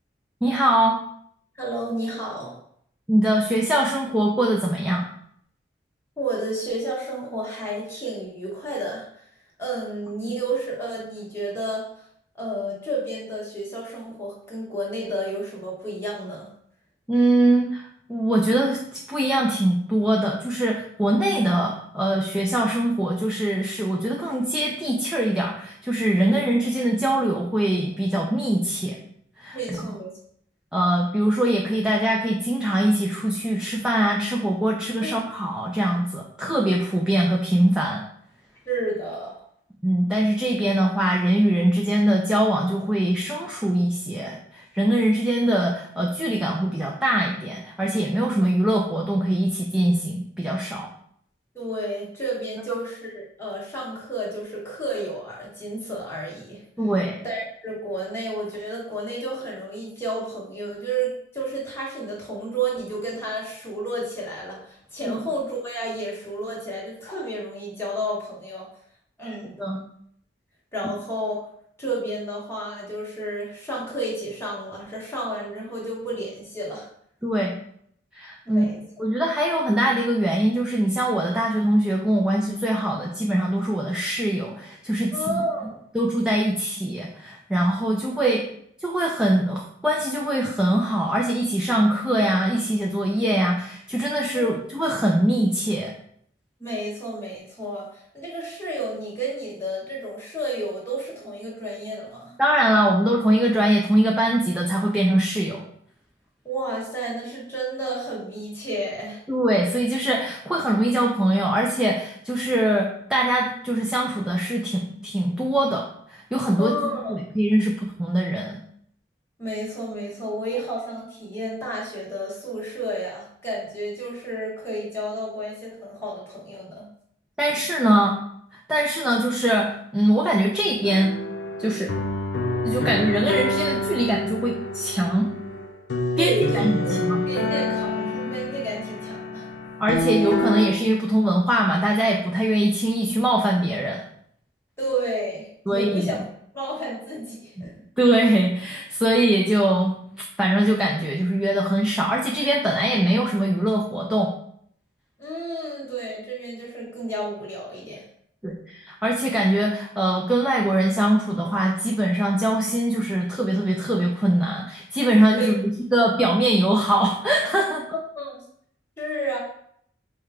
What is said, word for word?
你好，Hello，你好。你的学校生活过得怎么样？我的学校生活还挺愉快的。嗯，你有什呃，你觉得呃这边的学校生活跟国内的有什么不一样呢？嗯，我觉得不一样挺多的，就是国内的呃学校生活，就是是我觉得更接地气儿一点儿，就是人跟人之间的交流会比较密切。没错，没错。呃，比如说也可以大家可以经常一起出去吃饭啊，吃火锅，吃个烧嗯，烤这样子，特别普遍和频繁。是的。嗯，但是这边的话，人与人之间的交往就会生疏一些，人跟人之间的呃距离感会比较大一点，而且也没有什么娱乐活动可以一起进行，比较少。对，这边就是呃上课就是课有而仅此而已。对，但是国内，我觉得国内就很容易交朋友，就是就是他是你的同桌，你就跟他熟络起来了，前嗯后桌呀也熟络起来，就特别容易交到朋友。嗯，嗯，然后这边的话就是上课一起上了，这上完之后就不联系了。对。嗯，没错。我觉得还有很大的一个原因就是，你像我的大学同学，跟我关系最好的，基本上都是我的室友，就是几年哦，都住在一起，然后就会就会很关系就会很好，而且一起上课呀，一起写作业呀，就真的是就会很密切。没错没错。那这个室友，你跟你的这种舍友都是同一个专业的吗？当然了，我们都是同一个专业、同一个班级的，才会变成室友。哇塞，那是真的很密切。对，所以就是会很容易交朋友，而且就是大家就是相处的是挺挺多的，有很多机会可以认识不同的人。没错没错，我也好想体验大学的宿舍呀，感觉就是可以交到关系很好的朋友呢。但是呢，但是呢，就是嗯，我感觉这边就是就感觉人跟人之间的距离感就会强，边界感很强，边界感是边界感挺强的。而且有可能也是因为不同文化嘛，大家也不太愿意轻易去冒犯别人，对，所以。也不想冒犯自己。对，所以就反正就感觉就是约的很少，而且这边本来也没有什么娱乐活动，嗯，对，这边就是更加无聊一点。对，而且感觉呃跟外国人相处的话，基本上交心就是特别特别特别困难，基本上就是维没，持个表面友好。嗯，是啊。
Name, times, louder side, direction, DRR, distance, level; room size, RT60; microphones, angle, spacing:
voice 1, 0.4-1.0 3.1-5.1 17.1-29.0 29.4-29.9 30.7-38.0 39.8-50.9 56.8-57.2 65.1-65.2 69.2-69.8 77.2-77.6 78.1-78.6 79.0-85.4 85.9-88.4 88.8-95.9 102.4-105.6 109.3-112.8 113.1-118.6 127.4-128.2 128.5-131.1 131.6-131.9 132.6-135.3 136.2-137.2 139.8-144.0 145.7-146.1 148.0-149.9 150.4-154.3 158.4-167.8, right 1 dB, 5° right, -2 dB, 0.4 m, -22 dB
voice 2, 1.5-2.6 6.2-9.3 9.6-12.0 12.4-16.5 26.2-26.4 29.5-30.1 35.0-35.1 38.6-39.4 51.5-56.6 57.2-68.7 69.2-69.6 70.7-71.5 71.8-76.9 78.4-78.8 85.1-85.8 88.2-88.4 94.3-94.6 96.6-102.3 106.4-109.2 116.6-117.2 119.4-126.9 136.2-136.9 137.3-139.5 144.8-146.2 146.5-147.7 155.2-158.0 165.4-165.6 168.2-168.4 169.0-169.4, right 1 dB, 15° left, -4 dB, 1.1 m, -31 dB
Grand Piano Thing, 130.8-140.7, left 1 dB, 85° left, 0.5 m, -27 dB
4.6 x 2.2 x 3.5 m, 0.66 s
head